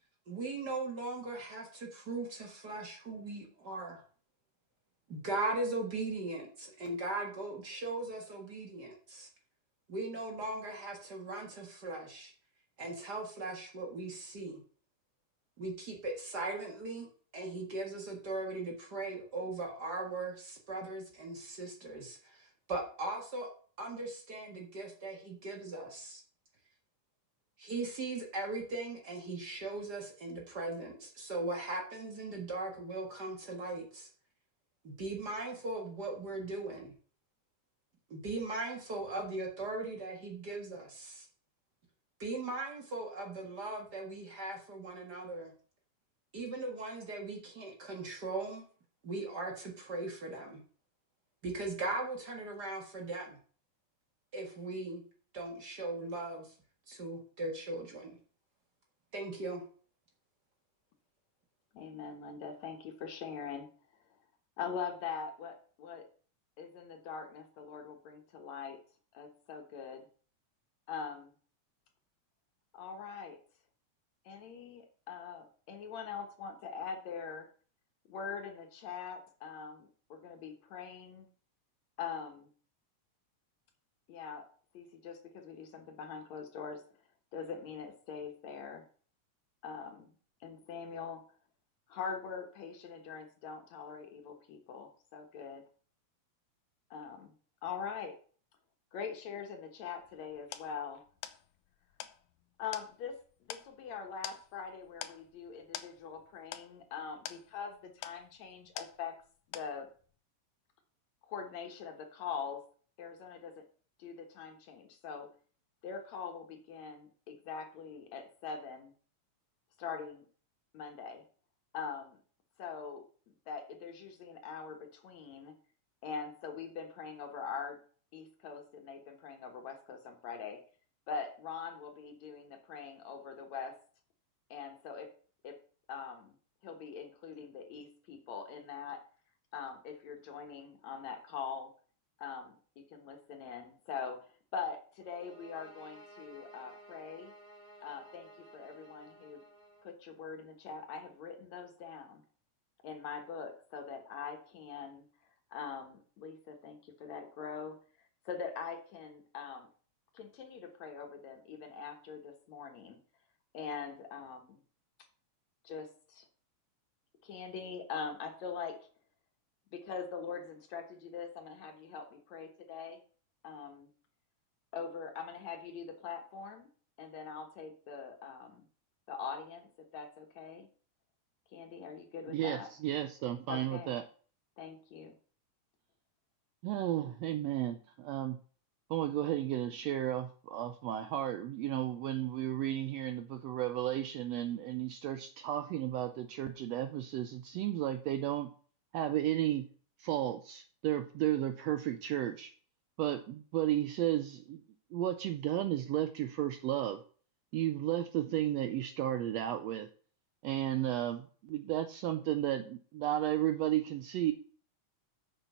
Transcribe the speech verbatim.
We no longer have to prove to flesh who we are. God is obedience, and God go, shows us obedience. We no longer have to run to flesh and tell flesh what we see. We keep it silently, and he gives us authority to pray over our brothers and sisters, but also understand the gift that he gives us. He sees everything, and he shows us in the presence. So what happens in the dark will come to light. Be mindful of what we're doing. Be mindful of the authority that he gives us. Be mindful of the love that we have for one another. Even the ones that we can't control, we are to pray for them, because God will turn it around for them if we don't show love to their children. Thank you. Amen, Linda. Thank you for sharing. I love that. What what is in the darkness, the Lord will bring to light. That's so good. Um, all right. Any uh, anyone else want to add their word in the chat? Um, we're going to be praying. Um, yeah, Cece, just because we do something behind closed doors doesn't mean it stays there. Um, and Samuel, hard work, patient endurance, don't tolerate evil people. So good. Um, all right. Great shares in the chat today as well. Um, this this will be our last Friday where we do individual praying. Um, because the time change affects the coordination of the calls, Arizona doesn't do the time change. So their call will begin exactly at seven starting Monday. Um, so that there's usually an hour between. And so we've been praying over our East Coast, and they've been praying over West Coast on Friday. But Ron will be doing the praying over the West. And so if, if um, he'll be including the East people in that. Um, if you're joining on that call, um, you can listen in. So, but today we are going to uh, pray. Uh, thank you for everyone who put your word in the chat. I have written those down in my book so that I can, um, Lisa, thank you for that, grow, so that I can um, continue to pray over them even after this morning. And um, just, Candy, um, I feel like because the Lord's instructed you this, I'm going to have you help me pray today. Um, over, I'm going to have you do the platform, and then I'll take the um, the audience, if that's okay. Candy, are you good with yes, that? Yes, yes, I'm fine okay. with that. Thank you. Oh, amen. Um, I want to go ahead and get a share off, off my heart. You know, when we were reading here in the book of Revelation, and, and he starts talking about the church at Ephesus, it seems like they don't have any faults. They're they're the perfect church. But but he says, what you've done is left your first love. You've left the thing that you started out with. And uh, that's something that not everybody can see.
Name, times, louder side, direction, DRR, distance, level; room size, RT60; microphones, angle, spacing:
voice 1, 0.3-4.0 5.1-9.3 9.9-12.3 12.8-14.6 15.6-17.1 17.3-23.5 23.8-26.2 27.6-34.1 34.8-36.9 38.1-41.3 42.2-45.5 46.3-48.6 49.0-50.6 51.4-53.4 54.3-55.0 55.3-56.5 56.9-58.2 59.1-59.7, right 2 dB, 40° right, 1 dB, 1.9 m, -39 dB
voice 2, 61.7-63.7 64.6-66.1 66.6-68.8 69.1-70.1 70.9-71.3 72.7-73.4 74.3-77.5 78.1-81.3 82.0-82.5 84.1-84.5 84.7-86.8 87.3-88.9 89.6-90.1 90.4-91.2 91.9-95.6 96.9-97.3 97.6-98.2 98.9-101.0 102.6-109.2 109.5-109.9 111.3-112.6 113.0-113.6 114.0-115.3 115.8-118.9 119.8-120.3 120.7-121.2 121.7-122.2 122.6-123.0 123.5-125.5 126.0-127.8 128.1-130.6 131.1-133.8 134.5-135.1 135.4-135.6 135.9-136.3 136.6-139.0 139.5-141.7 142.2-142.6 142.9-147.3 147.8-149.4 149.8-152.2 152.8-155.1 155.5-157.8 158.3-159.7 160.1-163.0 163.5-164.6 165.6-166.3 167.2-168.8 169.7-173.0 173.4-173.9 174.7-176.7 177.0-178.7 179.1-180.7 181.5-182.7 183.5-183.9 184.6-185.1, left 6 dB, 70° left, 4 dB, 2.5 m, -43 dB
sound 1, 99.8-109.3 109.5-110.1, left 11 dB, 85° left, 2.2 m, -47 dB
sound 2, 145.0-149.9, right 1 dB, 15° left, 1.2 m, -55 dB
voice 3, 182.3-184.0 186.6-188.4 188.9-198.5 198.9-199.7 200.0-202.5 203.0-204.6 204.9-207.0 207.5-209.9 210.4-214.3, right 13 dB, 80° right, 9 dB, 1.5 m, -33 dB
7.2 x 7.0 x 5.5 m, 0.43 s
omnidirectional pair, 3.4 m